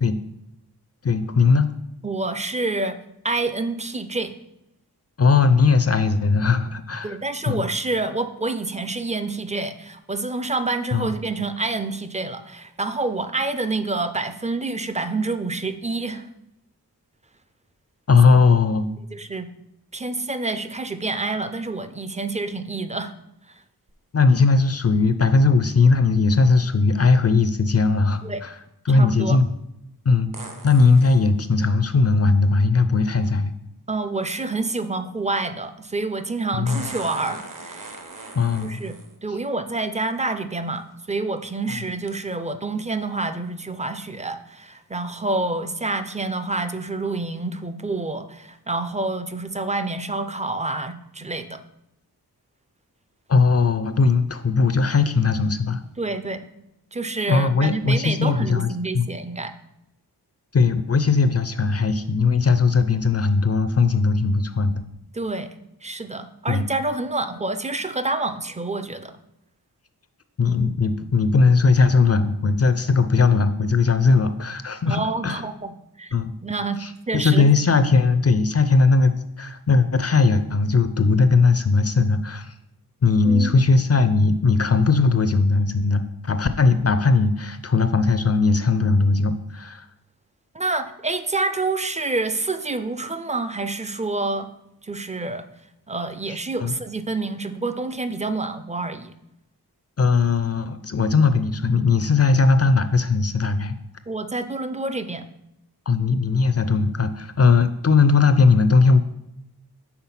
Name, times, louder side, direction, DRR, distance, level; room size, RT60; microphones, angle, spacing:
voice 1, 1.0-1.7 5.2-7.2 7.5-7.6 10.9-11.1 18.1-18.9 24.1-28.5 28.8-29.5 30.1-30.3 30.6-33.5 36.5-36.9 38.3-38.8 41.7-41.8 53.3-55.8 57.3-58.7 58.9-59.1 60.5-64.8 66.5-66.7 70.4-75.4 76.1-76.3 76.8-82.5 83.0-89.8 96.3-96.7 100.0-103.8 105.9-109.0, left 4 dB, 40° left, 11 dB, 0.5 m, -19 dB
voice 2, 2.0-3.0 3.2-4.3 7.0-16.3 18.3-18.4 19.1-19.5 19.9-23.1 23.5-23.6 28.2-28.4 28.9-29.4 33.9-37.9 38.6-38.9 39.2-51.6 56.0-56.4 56.9-59.5 65.1-65.5 65.8-69.1 74.9-76.1 76.4-76.8 77.1-77.5 83.2-83.5 90.5-94.5 94.8-95.4 95.9-99.1 104.1-105.2, right 3 dB, 20° right, 10 dB, 0.5 m, -27 dB
sound 1, 23.9-24.0 30.3-31.2 33.2-33.3 36.7-39.1 40.1-40.2 40.8-41.1 42.1-42.2, right 3 dB, 55° right, 1.1 m, -38 dB
5.8 x 4.2 x 5.6 m, 0.86 s
wide cardioid pair, 60°, 39 cm